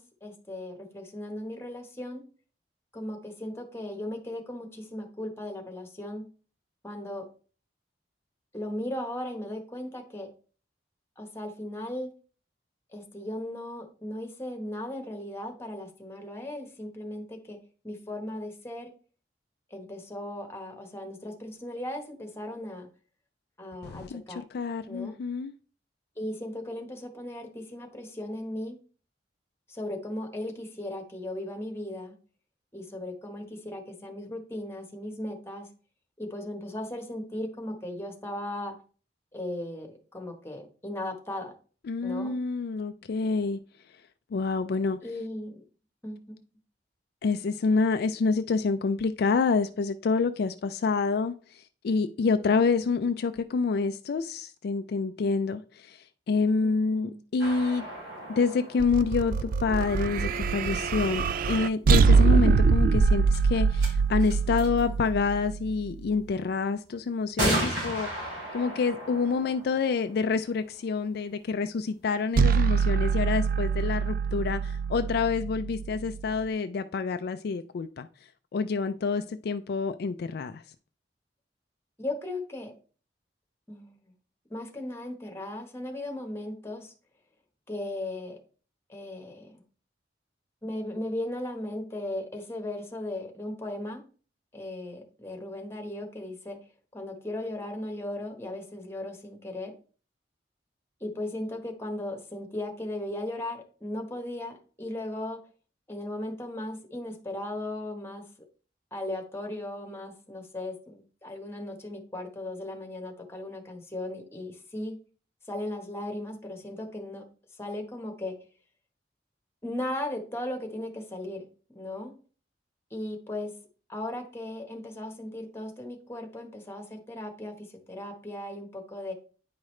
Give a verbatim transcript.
este, reflexionando en mi relación, como que siento que yo me quedé con muchísima culpa de la relación cuando lo miro ahora y me doy cuenta que, o sea, al final este, yo no, no hice nada en realidad para lastimarlo a él, simplemente que mi forma de ser empezó a, o sea, nuestras personalidades empezaron a, a, a A chocar, chocar. ¿no? Ujú. Y siento que él empezó a poner altísima presión en mí sobre cómo él quisiera que yo viva mi vida y sobre cómo él quisiera que sean mis rutinas y mis metas. Y pues me empezó a hacer sentir como que yo estaba eh, como que inadaptada, ¿no? Mm, ok. Wow, bueno, Y ujú, es, es una, es una situación complicada después de todo lo que has pasado y, y otra vez un, un choque como estos, te, te entiendo. Em, ujú. y desde que murió tu padre, desde que falleció, eh, desde ese momento como que sientes que han estado apagadas y, y enterradas tus emociones o como que hubo un momento de, de resurrección, de, de que resucitaron esas emociones y ahora después de la ruptura otra vez volviste a ese estado de, de apagarlas y de culpa o llevan todo este tiempo enterradas. Yo creo que mm, más que nada enterradas, han habido momentos que eh, me, me viene a la mente ese verso de, de un poema eh, de Rubén Darío que dice, cuando quiero llorar no lloro y a veces lloro sin querer. Y pues siento que cuando sentía que debía llorar, no podía. Y luego, en el momento más inesperado, más aleatorio, más, no sé, alguna noche en mi cuarto, dos de la mañana, toca alguna canción y, y sí salen las lágrimas, pero siento que no, sale como que nada de todo lo que tiene que salir, ¿no? Y pues ahora que he empezado a sentir todo esto en mi cuerpo, he empezado a hacer terapia, fisioterapia y un poco de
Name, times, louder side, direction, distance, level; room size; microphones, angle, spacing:
voice 1, 0.0-2.2 2.9-6.3 6.8-7.2 8.5-10.3 11.2-12.1 12.9-17.6 17.8-18.9 19.7-22.9 23.6-24.4 24.9-25.2 26.2-28.8 29.7-32.1 32.7-35.7 36.2-38.7 39.3-41.5 42.0-42.4 45.0-45.6 46.0-46.4 56.6-57.2 82.0-82.7 83.7-84.1 84.5-86.9 87.7-88.4 88.9-89.6 90.6-94.0 94.5-96.6 96.9-99.8 101.0-105.4 105.9-108.2 108.9-115.0 115.5-117.2 117.6-118.3 119.6-121.4 121.7-122.1 122.9-123.5 123.9-129.1, left 1 dB, 15° left, 1.1 m, -37 dB
voice 2, 23.8-25.5 41.9-43.6 44.3-45.0 47.2-57.8 58.3-68.1 68.5-78.1 78.5-80.6, left 4 dB, 60° left, 0.3 m, -27 dB
sound 1, 57.4-60.1 62.7-62.8 63.3-63.4 63.8-63.9 64.2-64.8 66.1-66.2 67.4-70.9, right 1 dB, 85° right, 4.0 m, -34 dB
sound 2, 58.8-66.1 72.4-76.5, right 5 dB, 50° right, 0.3 m, -24 dB
9.4 x 4.9 x 3.2 m
head